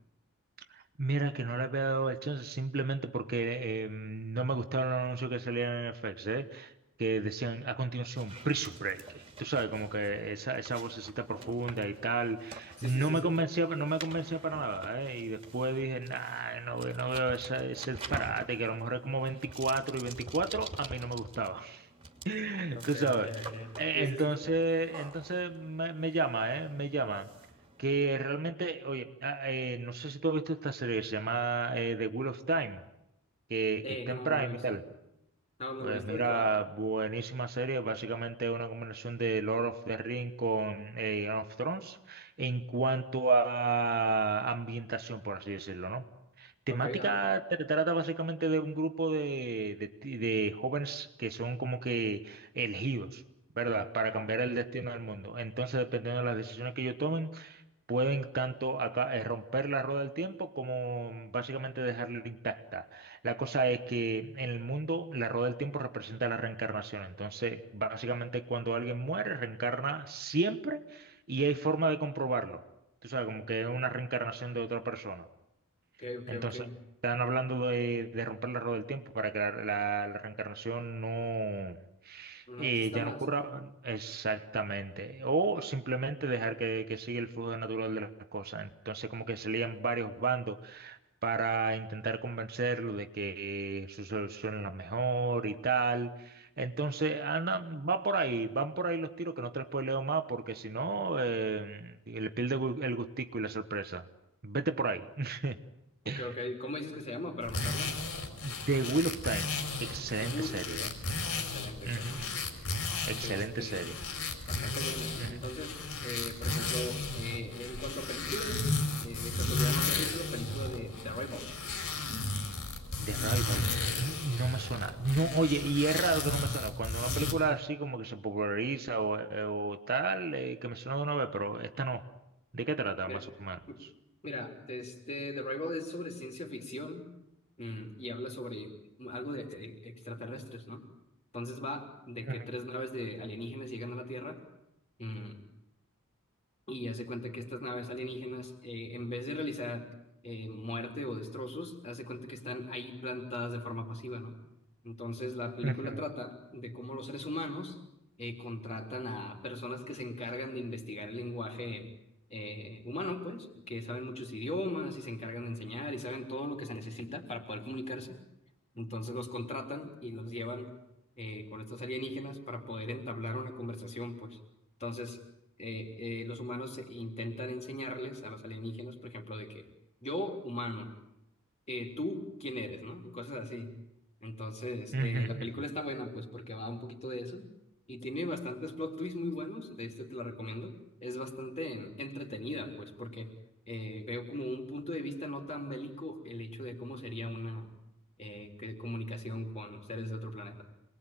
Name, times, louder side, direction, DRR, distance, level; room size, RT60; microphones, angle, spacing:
voice 1, 0.7-6.7 7.0-21.9 22.2-23.4 23.8-27.3 27.8-32.8 33.5-34.8 35.8-46.0 46.4-53.2 53.5-57.6 57.9-72.6 73.0-75.3 76.3-76.7 77.0-81.8 82.0-104.1 104.4-105.6 106.0-106.3 107.6-107.7 108.4-110.9 111.8-112.4 113.0-113.9 115.2-115.4 123.0-132.0 132.5-133.6 142.3-142.4 155.6-156.0 184.9-185.5, right 3 dB, 45° right, 10 dB, 1.1 m, -32 dB
sound 1, 8.1-27.9, right 3 dB, 25° right, 2.9 m, -48 dB
voice 2, 12.8-13.3 22.7-24.5 33.8-34.8 35.6-36.5 46.7-47.2 54.1-54.3 76.0-76.8 82.5-83.2 106.0-107.9 110.2-110.9 111.4-112.2 113.1-114.0 114.5-118.7 119.0-121.5 133.1-133.2 133.7-133.8 134.2-137.1 137.6-140.8 141.3-144.4 145.0-145.4 146.7-149.9 150.2-154.4 154.8-157.8 158.2-161.9 162.3-168.2 168.7-170.7 171.2-174.4 174.8-175.2 175.6-179.6 180.0-180.9 181.7-183.7 184.2-187.5 187.9-190.7 191.0-193.3 193.7-197.7 198.2-200.6, left 1 dB, 30° left, 4 dB, 3.8 m, -39 dB
sound 2, 107.4-127.3, left 3 dB, 65° left, 4.9 m, -34 dB
27.5 x 20.5 x 9.2 m, 0.83 s
head